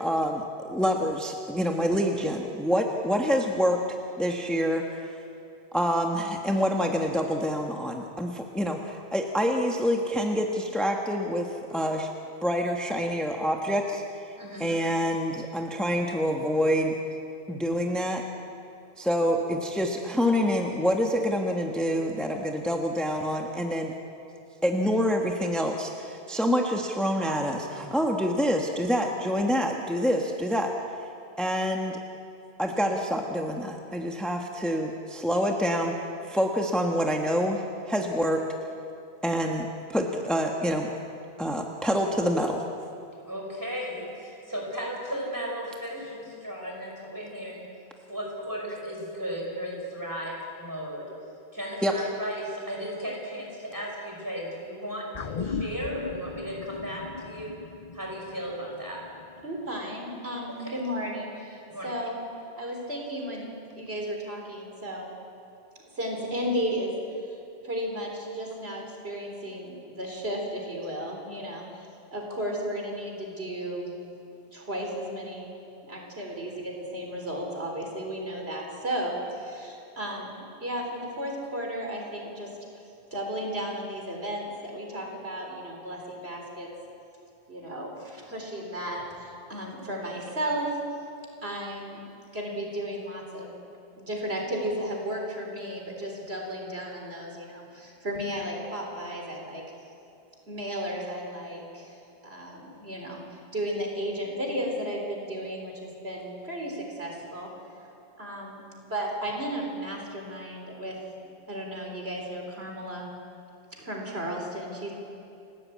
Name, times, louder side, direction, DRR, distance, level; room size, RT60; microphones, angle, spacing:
voice 1, 0.0-3.8 4.2-5.0 5.7-12.1 12.4-14.2 14.6-16.9 17.5-18.2 19.0-23.9 24.6-30.7 31.4-32.0 32.6-38.4 39.2-40.9 41.4-42.6 51.8-51.9, equal, ahead, 1 dB, 1.3 m, -27 dB
voice 2, 14.4-14.7 43.3-47.6 48.1-51.1 51.5-57.6 57.9-59.0 60.6-60.8 61.7-61.9, equal, 20° right, -2 dB, 5.4 m, -35 dB
sound 1, 55.1-59.7 60.1-60.2, left 5 dB, 45° left, 0.7 m, -37 dB
voice 3, 59.4-62.3 62.5-65.1 65.9-66.9 67.6-73.9 74.5-75.5 75.8-82.6 83.1-86.7 87.5-90.7 91.4-92.0 92.3-93.6 94.0-99.6 100.5-102.0 102.2-103.2 103.5-107.5 108.2-111.0 111.5-113.1 113.8-114.9, equal, 75° right, 0 dB, 4.3 m, -34 dB
29.5 x 13.0 x 8.6 m, 2.6 s
omnidirectional pair, 1.1 m